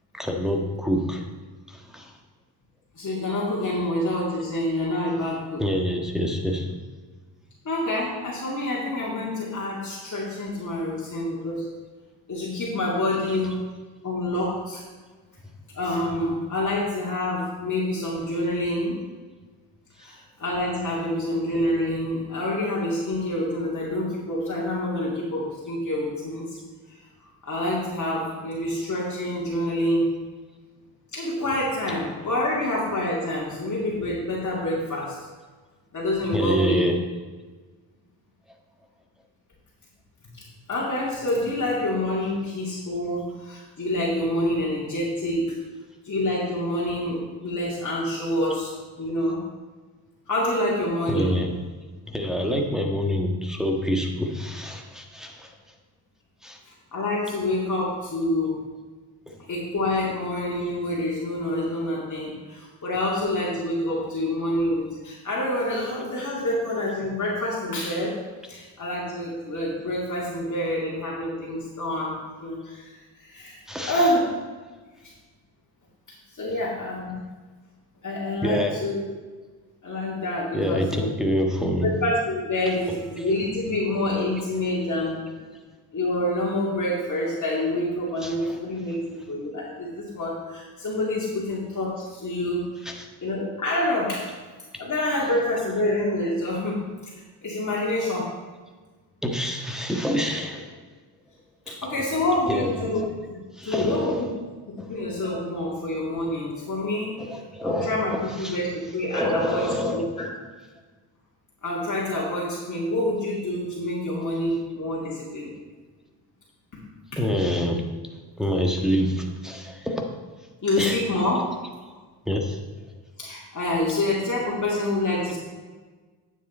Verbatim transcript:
Cannot cook. So you cannot cook anymore. Is that what you're saying? You're not a bad cook. Yeah, yes, yes, yes. Okay. As for me, I think I'm going to add stretching to my routine because it should keep my body unlocked. Um, I like to have maybe some journaling. I like to have maybe some journaling. I already have a skincare routine that I don't keep up, so I know I'm not gonna keep up with skincare routines. I like to have maybe stretching, journaling, maybe quiet time. But I already have quiet time, so maybe bre- better breakfast. That doesn't Yeah, involve yeah, me. yeah. Okay, so do you like your morning peaceful? Do you like your morning energetic? Do you like your morning less anxious? You know, how do you like your morning? Yeah, yeah, I like my morning so peaceful. I like to wake up to a quiet morning where there's no noise, no nothing. But I also like to wake up to a morning with I don't know the, the house record as in breakfast in bed. I like to wake like breakfast in bed and having things done. You know. So yeah, um, I, I like Yeah, to I like that yeah, I because think even for me. breakfast in bed is a little bit more intimate than your normal breakfast that you wake up and then somebody makes it for you. Like this, this one, somebody is putting thoughts to you. You know, I don't know. I've never had breakfast in bed anyway, so it's imagination. Okay, so what would you Yeah, do to what would you do to discipline yourself more for your mornings? For me, I'll try my very best to pray and avoid screen. I'll try to avoid screen. What would you do to make your morning more disciplined? uh, my sleep. You will sleep more. Yes. Uh, so you're the type of person who likes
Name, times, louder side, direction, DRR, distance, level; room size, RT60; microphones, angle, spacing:
voice 1, 0.1-1.2 1.7-2.1 5.6-6.8 16.1-16.2 31.5-31.6 31.9-32.0 36.3-37.0 51.1-51.5 52.1-55.5 56.4-56.6 59.3-59.4 62.9-63.1 73.7-74.2 78.4-78.8 80.5-82.0 82.7-83.5 88.2-88.6 92.8-93.1 95.2-95.5 99.2-100.7 101.7-102.1 102.3-102.9 103.6-104.3 104.8-104.9 105.2-105.5 107.2-108.6 108.8-110.3 117.2-117.8 118.4-120.0 120.7-121.2 122.3-122.6 123.9-124.0, equal, ahead, 1 dB, 1.5 m, -27 dB
voice 2, 3.0-5.6 7.6-11.7 12.3-13.6 14.0-14.8 15.7-19.0 20.0-26.6 27.4-30.1 31.1-35.2 35.9-36.8 40.7-45.5 46.0-48.7 49.0-49.4 50.3-51.4 56.7-58.6 59.5-68.2 68.5-74.3 76.4-77.2 78.0-79.0 79.8-81.1 81.8-85.2 85.9-92.6 93.2-94.3 94.8-96.8 97.1-98.3 101.7-103.0 103.6-104.3 104.8-107.1 107.6-109.6 109.9-110.3 111.6-115.5 120.6-121.4 123.2-125.4, left 1 dB, 40° left, -6 dB, 2.3 m, -27 dB
9.4 x 7.2 x 4.3 m, 1.4 s
cardioid pair, 80°, 45 cm